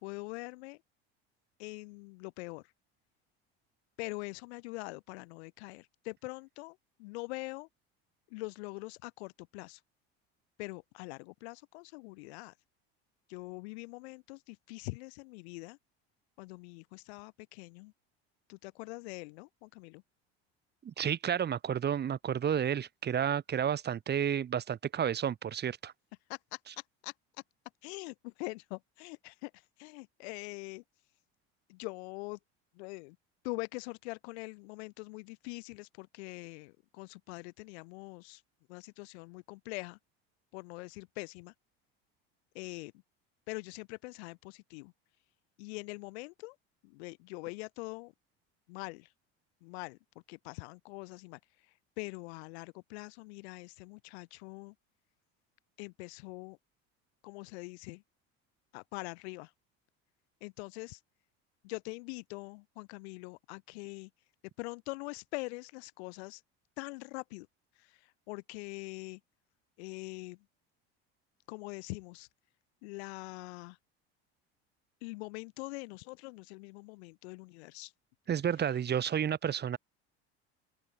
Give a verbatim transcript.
puedo verme en lo peor, pero eso me ha ayudado para no decaer. De pronto no veo los logros a corto plazo, pero a largo plazo con seguridad. Yo viví momentos difíciles en mi vida cuando mi hijo estaba pequeño. ¿Tú te acuerdas de él, no, Juan Camilo? Sí, claro, me acuerdo, me acuerdo de él, que era, que era bastante, bastante cabezón, por cierto. Bueno, eh, yo eh, tuve que sortear con él momentos muy difíciles porque con su padre teníamos una situación muy compleja, por no decir pésima, eh, pero yo siempre pensaba en positivo. Y en el momento ve- yo veía todo mal, mal, porque pasaban cosas y mal. Pero a largo plazo, mira, este muchacho empezó, como se dice, a- para arriba. Entonces, yo te invito, Juan Camilo, a que de pronto no esperes las cosas tan rápido, porque, eh, como decimos, la, el momento de nosotros no es el mismo momento del universo. Es verdad, y yo soy una persona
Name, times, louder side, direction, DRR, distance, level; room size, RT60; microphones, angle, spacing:
voice 1, 0.0-0.8 1.6-2.6 4.0-7.7 8.3-9.8 10.6-12.5 13.3-15.8 16.4-17.9 18.5-20.0 26.3-26.6 27.0-27.1 27.8-29.5 29.8-30.8 31.7-32.4 32.8-33.2 33.4-38.4 38.7-40.0 40.5-41.5 42.5-42.9 43.5-44.9 45.6-46.6 46.8-48.1 48.7-49.1 49.6-50.0 50.3-51.4 52.0-54.7 55.8-56.6 57.2-58.0 58.7-59.5 60.4-61.0 61.6-64.1 64.6-66.4 66.8-67.5 67.8-68.0 68.3-69.2 69.8-70.4 71.5-72.3 72.8-73.8 75.0-77.9, left 26 dB, 80° left, 3.0 m, -43 dB
voice 2, 20.8-25.9 78.3-79.8, right 9 dB, 30° right, 1.2 m, -31 dB
open air
supercardioid pair, 90°, 32 cm